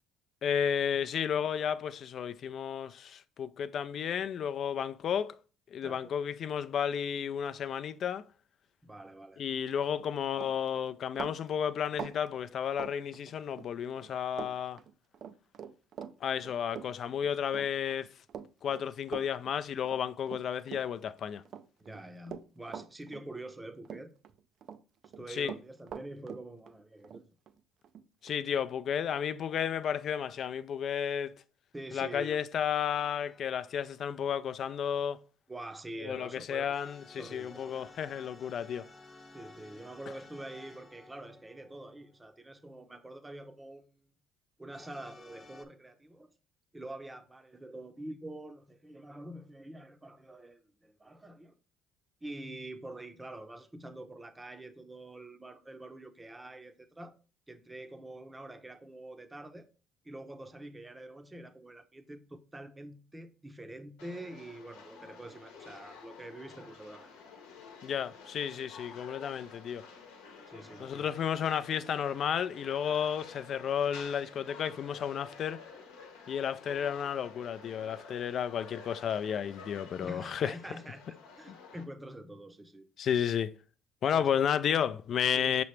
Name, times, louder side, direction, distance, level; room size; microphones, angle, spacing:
voice 1, 0.4-5.4 5.7-8.2 9.4-14.8 16.2-18.1 18.6-21.4 25.4-25.5 28.2-31.3 31.9-35.2 36.0-38.9 67.8-69.8 70.8-75.6 76.3-80.5 83.0-83.5 84.0-85.6, left 8 dB, 55° left, 0.3 m, -32 dB
voice 2, 5.8-6.1 8.8-9.4 21.8-24.1 25.2-27.3 31.7-32.4 35.5-36.8 37.2-37.8 39.3-44.1 44.6-46.3 46.7-51.5 52.2-57.1 57.5-59.7 60.0-67.1 70.5-71.2 80.0-82.9 84.1-84.3 85.3-85.6, right 1 dB, 15° right, 0.6 m, -46 dB
Run, 10.0-10.1 10.3-13.7 14.0-14.5 14.8-21.1 21.4-23.6 23.8-24.8 25.0-28.4, right 7 dB, 60° right, 0.4 m, -44 dB
sound 1, 32.9-34.0 36.7-42.4 44.7-45.7, left 2 dB, 25° left, 0.8 m, -55 dB
sound 2, 64.0-81.8, left 5 dB, 85° left, 0.9 m, -51 dB
5.7 x 3.0 x 3.2 m
supercardioid pair, 70°, 0 cm